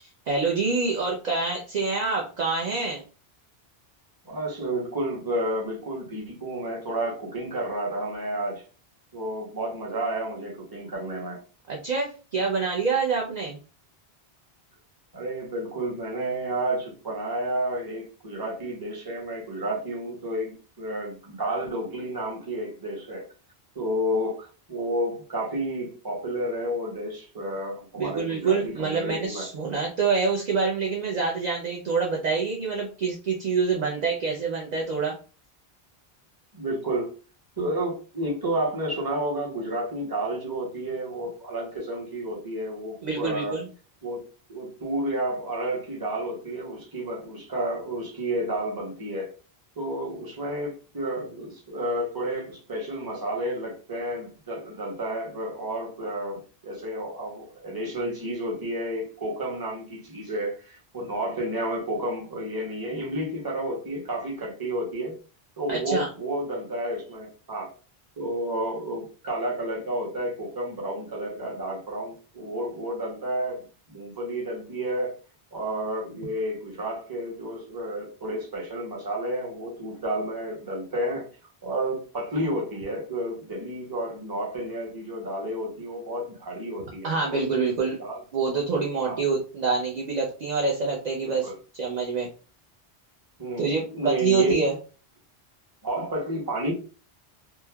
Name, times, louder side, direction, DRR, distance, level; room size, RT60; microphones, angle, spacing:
voice 1, 0.0-3.0 11.7-13.6 28.0-35.2 43.0-43.7 65.7-66.1 87.0-88.0 88.3-92.3 93.6-94.7, right 4 dB, 55° right, -1 dB, 0.5 m, -26 dB
voice 2, 4.2-8.6 9.1-11.4 15.1-23.2 23.7-29.4 36.5-37.1 37.6-43.6 44.0-44.2 44.5-49.3 49.8-65.1 65.6-67.7 68.2-75.1 75.5-81.3 81.6-87.7 88.0-88.2 89.1-89.2 91.2-91.5 93.4-93.7 93.9-94.5 95.8-96.7, right 1 dB, 25° right, -2 dB, 0.8 m, -31 dB
3.1 x 2.1 x 2.2 m, 0.36 s
omnidirectional pair, 1.1 m